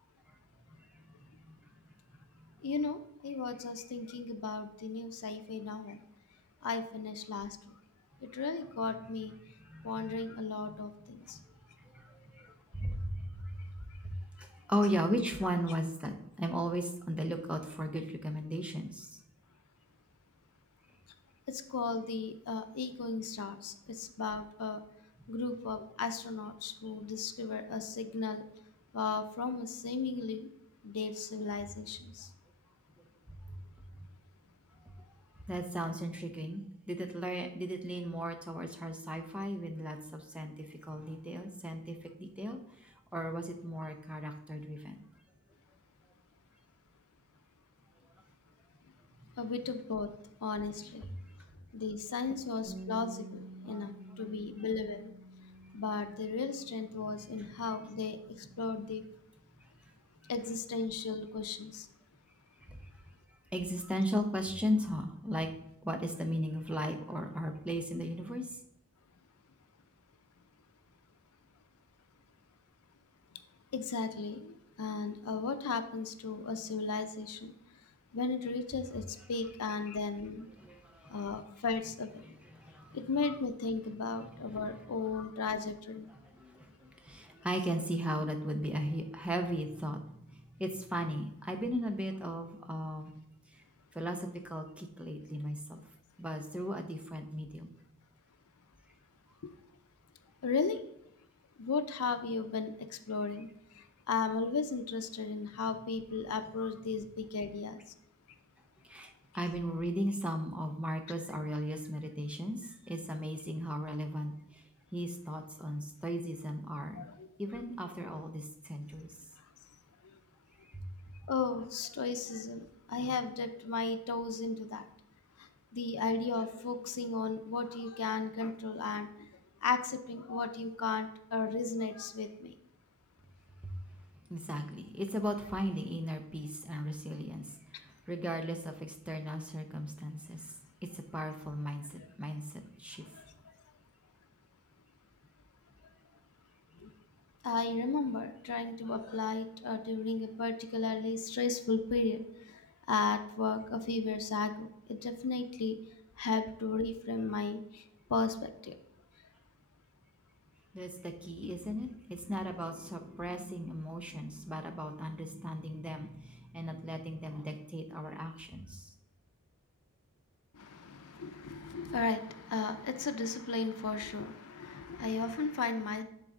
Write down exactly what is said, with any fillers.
You know, I was just thinking about the new sci fi novel I finished last week. It really got me pondering a lot of things. Oh yeah, which one was that? I'm always on the lookout for good recommendations. It's called The uh, Echoing Stars. It's about a group of astronauts who discover a signal uh, from a seemingly dead civilizations. That sounds intriguing. Did it learn, did it lean more towards hard sci-fi with lots of scientific detail, scientific detail, or was it more character driven? A bit of both, honestly. The science was plausible enough to be believable, but the real strength was in how they explored the existential questions. Existential questions, huh? Like what is the meaning of life or our place in the universe? Exactly, and uh, what happens to a civilization when it reaches its peak and then uh, fades away? It made me think about our own trajectory. I can see how that would be a he- heavy thought. It's funny. I've been in a bit of a philosophical kick lately myself, but through a different medium. Really? What have you been exploring? I'm always interested in how people approach these big ideas. I've been reading some of Marcus Aurelius' meditations. It's amazing how relevant his thoughts on Stoicism are, even after all these centuries. Oh, Stoicism. I have dipped my toes into that. The idea of focusing on what you can control and accepting what you can't uh, resonates with me. Exactly. It's about finding inner peace and resilience, regardless of external circumstances. It's a powerful mindset mindset shift. I remember trying to apply it uh, during a particularly stressful period at work a few years ago. It definitely helped to reframe my perspective. That's the key, isn't it? It's not about suppressing emotions, but about understanding them and not letting them dictate our actions. Alright, uh, it's a discipline for sure. I often find my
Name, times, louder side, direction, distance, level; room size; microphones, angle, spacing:
voice 1, 0.7-1.6 2.4-2.5 9.6-10.2 10.7-10.8 11.2-12.5 12.7-13.6 14.0-19.2 33.3-33.4 34.8-35.0 35.5-45.1 51.0-51.1 52.3-52.4 53.6-54.2 57.4-57.5 60.2-60.3 62.7-62.9 63.5-65.5 65.8-68.6 80.6-81.3 82.5-83.0 84.3-84.9 86.2-93.2 93.5-93.6 93.9-95.8 96.2-97.7 108.8-114.6 114.9-117.0 117.4-119.1 120.7-120.9 133.6-133.8 134.3-137.5 137.8-140.5 140.8-143.1 160.7-168.9, equal, 5° right, 0.7 m, -37 dB
voice 2, 2.6-6.0 6.6-7.6 8.2-9.3 9.8-11.4 21.5-24.8 25.3-28.4 28.9-30.5 30.8-32.3 49.4-50.1 50.4-51.0 51.7-55.1 55.7-58.2 58.6-59.0 60.3-61.9 73.7-74.5 74.8-77.5 78.1-80.5 81.1-82.2 82.9-86.1 99.4-99.5 100.4-100.8 101.6-103.5 104.1-107.8 116.9-117.3 121.3-124.8 125.7-129.1 129.6-132.5 141.9-142.1 146.8-146.9 147.4-152.2 152.9-155.8 156.2-157.8 158.1-158.7 170.6-176.0, left 4 dB, 90° left, 0.6 m, -35 dB
Bass guitar, 52.6-58.9, right 2 dB, 40° right, 2.6 m, -50 dB
10.5 x 4.0 x 3.6 m
head